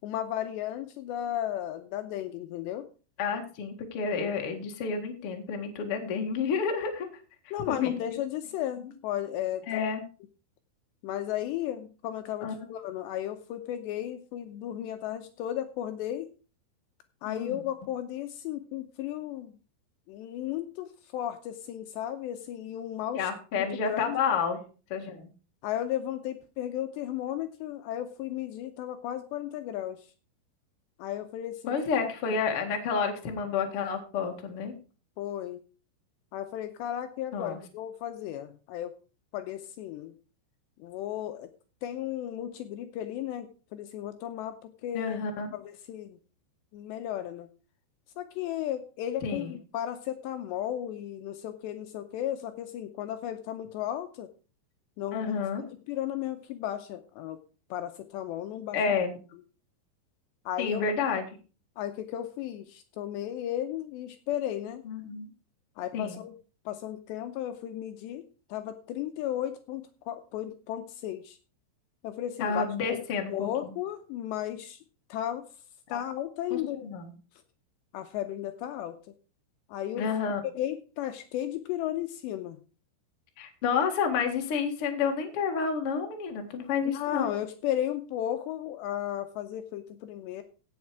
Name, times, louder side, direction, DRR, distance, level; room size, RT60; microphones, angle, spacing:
voice 1, 0.0-2.9 7.5-9.9 11.0-16.3 17.2-19.5 20.1-23.3 23.6-24.2 25.6-30.1 31.0-32.1 35.2-35.6 36.3-38.9 39.3-40.1 40.8-41.5 41.8-45.2 45.5-46.2 46.7-47.5 48.2-54.3 55.0-55.3 55.9-57.4 57.7-59.0 60.5-60.8 61.8-64.8 65.8-66.3 66.7-68.2 68.5-71.4 72.0-72.6 72.9-73.0 73.3-74.8 75.1-75.5 75.9-76.9 77.9-79.0 79.7-80.1 80.6-82.6 86.8-90.4, left 11 dB, 80° left, 8 dB, 2.7 m, -34 dB
voice 2, 3.2-7.1 7.7-7.9 9.7-10.0 12.4-12.5 17.2-17.6 23.1-24.6 24.9-25.3 31.7-34.7 37.3-37.6 44.9-45.5 49.2-49.6 55.1-55.6 58.7-59.2 60.6-61.4 64.8-65.3 65.9-66.2 72.4-73.7 75.9-76.0 76.5-77.1 80.0-80.4 83.4-87.3, left 5 dB, 55° left, 3 dB, 1.6 m, -30 dB
16.0 x 7.3 x 4.7 m, 0.36 s
omnidirectional pair, 5.5 m